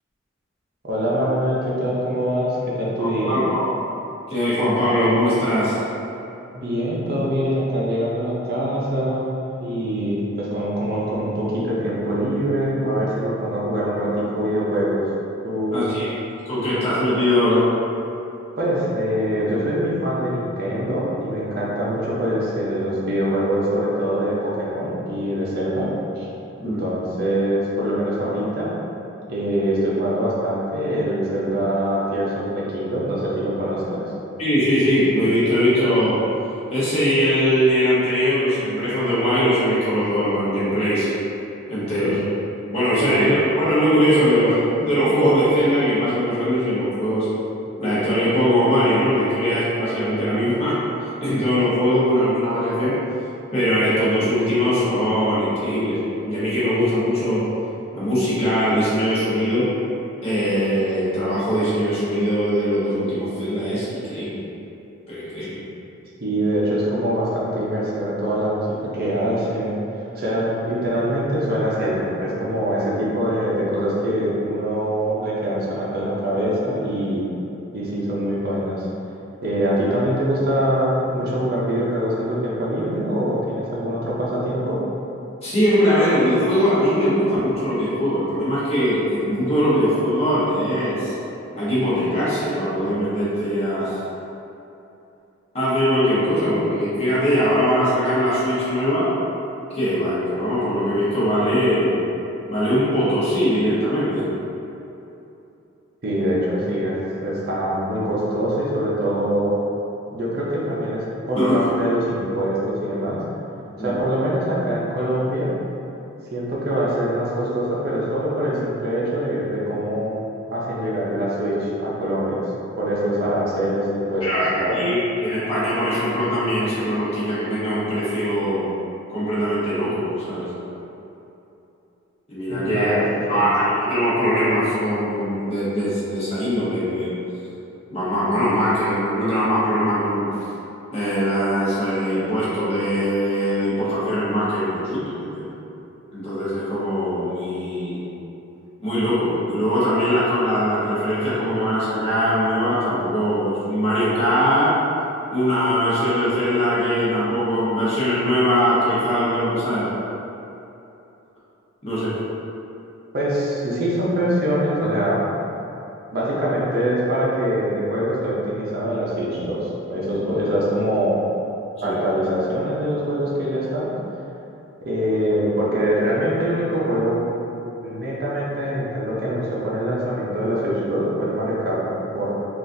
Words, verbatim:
Hola Manuel, ¿qué tal? ¿Cómo vas? ¿Qué tal tu día? Hola, ¿qué Juan Pablo? ¿Cómo estás? Bien, todo bien, acá llegando a la casa y pues como, como con un poquito de tiempo libre, voy a ver si me pongo a jugar un ratico videojuegos. Tú, Así, ¿con qué estás metido ahora? pues eh, yo soy muy fan de Nintendo y me encanta mucho pues eh, los videojuegos sobre todo de Pokémon y de Zelda. Mm. Entonces, por lo menos ahorita eh, estoy jugando bastante el Zelda Tears of the Kingdom, no sé si lo conozcas. Sí, sí, sí, lo he visto, he visto ese y el, y el anterior, los, el Breath of the Wild, los he visto los dos, los gameplays enteros. Bueno, o sea, es lo, bueno, es lo curioso de los, de los juegos de Zelda que pasan los años y en los juegos la historia, un poco como Mario, ¿no? La historia es básicamente la misma en todos los juegos con alguna variación, pero estos dos últimos son increíbles. Y a mí que me gusta mucho la música, el diseño de sonido, eh, el trabajo de diseño de sonido de los dos últimos Zelda es increíble, pero increíble. Y de hecho es como bastante inmersiva toda la música que hacen. O sea, literalmente suena a Zelda. Es como ese tipo de, de cosas que uno le quedan sonando en la cabeza y, y sí, son muy buenas. Eh, ¿a ti también te gusta mucho jugar videojuegos en tu tiempo libre o tienes algún otro pasatiempo? Sí, hombre, a ver, videojuegos, a mí me gustan mucho los videojuegos. El problema es que el mundo de los videojuegos es... Hay que hipotecarse para poder meterte a, a hacer cualquier cosa, porque fíjate, ahora van a sacar la Switch nueva, que, va- que vamos, por lo que he visto, vale, vale un potosí directamente. Sí, de hecho sí, es, está muy costosa y sobre todo yo creo que también es por lo mismo de los impuestos y demás. O sea, por lo menos acá en Colombia. Siento que va a ser más costosa, pero es solo por el simple hecho de, de cómo hacen llegar la Switch a Colombia, es por esos aranceles e impuestos, ¿sabes? Aquí, aquí en España, por ejemplo, también se pronostica que tenga un precio completamente loco, ¿sabes? Y mira que Claro, sí. ah, no tenemos problemas con, de, de- de esa índole, que va más, bueno, más que no tenemos más problemas con eh, las eh, impuestos de, de importaciones más que en otros sitios, ¿me entiendes? Entonces es como muy, muy loco. Y luego también las, co- la- las referencias como que van a sacar nuevas, tampoco es un Mario Kart, una versión del Zelda que tampoco, versiones nuevas actualizadas de lo, ¿sabes? No sé. Pues sí son versiones, o sea, básicamente es para que el juego esté optimizado en la Switch dos. Esos, jue- esas como Sí. actualizaciones de los juegos que ya están. Eh, porque realmente el único juego netamente de Nintendo que anunció con el lanzamiento de la Switch dos fue el Mario Kart, por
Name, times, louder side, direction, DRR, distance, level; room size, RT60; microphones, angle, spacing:
voice 1, 0.8-3.4 6.5-9.3 9.6-15.0 15.4-16.0 18.6-25.9 26.2-26.3 26.6-28.7 29.3-34.0 42.0-42.2 42.9-43.2 65.4-65.5 66.2-68.7 68.9-69.8 70.2-77.2 77.7-78.9 79.4-84.8 106.0-106.9 107.2-109.5 110.1-113.2 113.8-115.5 116.3-120.2 120.5-122.4 122.8-124.3 124.6-124.8 132.5-132.9 133.3-133.4 163.1-165.2 166.1-171.1 171.8-173.9 174.8-177.2 177.8-181.8 182.1-182.3, equal, 50° right, -6 dB, 0.6 m, -23 dB
voice 2, 3.3-3.6 4.3-5.8 15.7-16.1 16.5-17.6 26.6-26.9 34.4-36.2 36.7-41.1 41.7-42.2 42.7-47.3 47.8-50.8 51.2-52.9 53.5-57.4 57.9-59.7 60.2-64.4 65.1-65.5 85.4-91.1 91.6-94.0 95.5-99.1 99.7-101.9 102.5-104.3 111.3-111.7 113.8-114.0 124.2-125.0 125.2-128.6 129.1-130.5 132.3-133.0 133.3-137.1 137.9-140.4 140.9-145.5 146.1-148.0 148.8-154.8 155.3-159.9 161.8-162.2 171.8-172.0, equal, 30° left, -10 dB, 0.9 m, -21 dB
3.9 x 2.4 x 2.6 m, 2.9 s
head